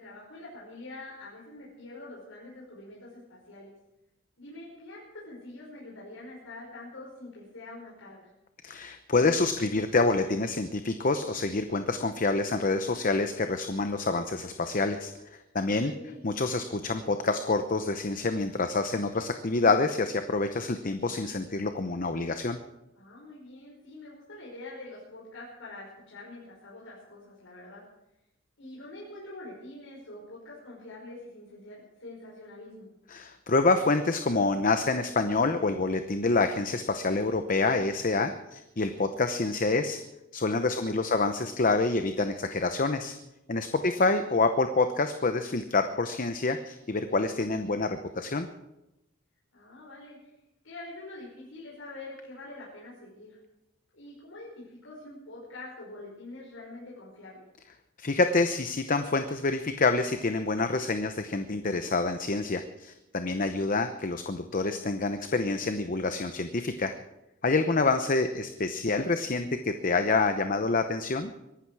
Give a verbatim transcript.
trabajo y la familia, a veces me pierdo los grandes descubrimientos espaciales. Dime, ¿qué hábitos sencillos me ayudarían a estar al tanto sin que sea una carga? Puedes suscribirte a boletines científicos o seguir cuentas confiables en redes sociales que resuman los avances espaciales. También muchos escuchan podcasts cortos de ciencia mientras hacen otras actividades y así aprovechas el tiempo sin sentirlo como una obligación. Ah, muy bien, sí, me gusta la idea de los podcasts para escuchar mientras hago otras cosas, la verdad. ¿Y dónde encuentro boletines o podcasts confiables y sin sensa- sensacionalismo? Prueba fuentes como NASA en español o el boletín de la Agencia Espacial Europea, E S A, y el podcast Ciencia Es. Suelen resumir los avances clave y evitan exageraciones. En Spotify o Apple Podcast puedes filtrar por ciencia y ver cuáles tienen buena reputación. Ah, vale. Que a veces lo difícil es saber qué vale la pena seguir. ¿Y cómo identifico si un podcast o boletín es realmente confiable? Fíjate si citan fuentes verificables y tienen buenas reseñas de gente interesada en ciencia. También ayuda que los conductores tengan experiencia en divulgación científica. ¿Hay algún avance especial reciente que te haya llamado la atención?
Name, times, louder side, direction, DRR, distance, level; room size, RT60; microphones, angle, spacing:
voice 1, 0.0-3.7 4.4-8.3 15.9-16.2 23.0-27.8 28.6-32.9 43.8-44.1 49.5-50.3 50.6-53.4 53.9-57.4 63.2-63.7 67.9-68.1, left 2 dB, 75° left, -6 dB, 5.4 m, -45 dB
voice 2, 8.6-15.9 16.2-22.6 33.1-40.0 40.3-43.1 43.5-48.5 58.0-66.9 67.4-71.3, left 3 dB, 40° left, 8 dB, 0.8 m, -27 dB
23.0 x 12.0 x 4.8 m, 0.91 s
head